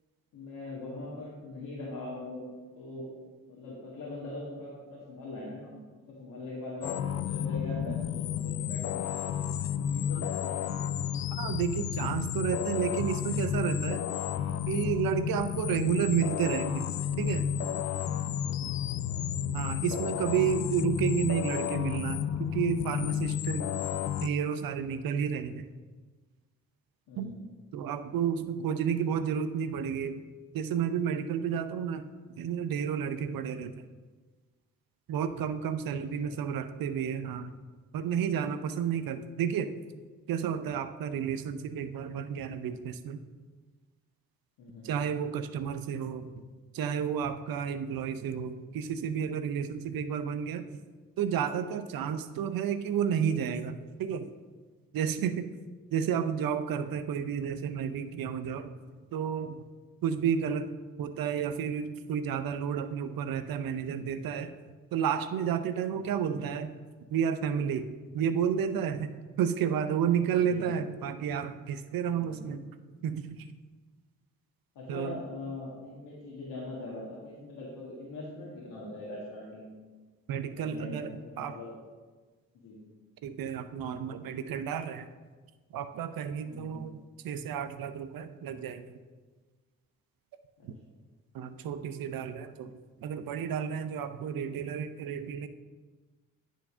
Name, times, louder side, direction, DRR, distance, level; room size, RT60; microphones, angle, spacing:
voice 1, 0.3-2.5 2.8-3.1 3.5-5.8 6.2-9.1 9.8-10.8 19.1-19.2 27.1-27.4 36.2-36.4 44.6-44.9 70.4-70.8 72.1-72.4 74.8-79.8 80.6-81.7 82.6-82.8 86.4-86.8 90.6-90.7, left 2 dB, 85° left, -7 dB, 1.8 m, -42 dB
sound 1, 6.8-24.3, left 9 dB, 50° left, 0.4 m, -32 dB
voice 2, 11.3-14.0 14.7-16.9 17.2-17.5 19.5-23.7 24.2-25.6 27.2-27.3 27.7-30.2 30.5-32.1 32.4-33.8 35.1-37.5 37.9-39.7 40.3-43.2 44.8-46.3 46.7-50.6 51.2-54.3 54.9-55.5 55.9-58.7 59.1-59.6 60.0-60.7 61.0-64.5 64.9-66.8 67.1-67.9 68.1-72.7 73.0-73.5 74.9-75.2 80.3-81.1 81.4-81.6 83.2-85.1 85.7-89.0 90.6-90.7 91.3-92.7 93.0-95.5, right 8 dB, 70° right, 11 dB, 0.7 m, -31 dB
9.2 x 4.5 x 5.5 m, 1.4 s
supercardioid pair, 45°, 36 cm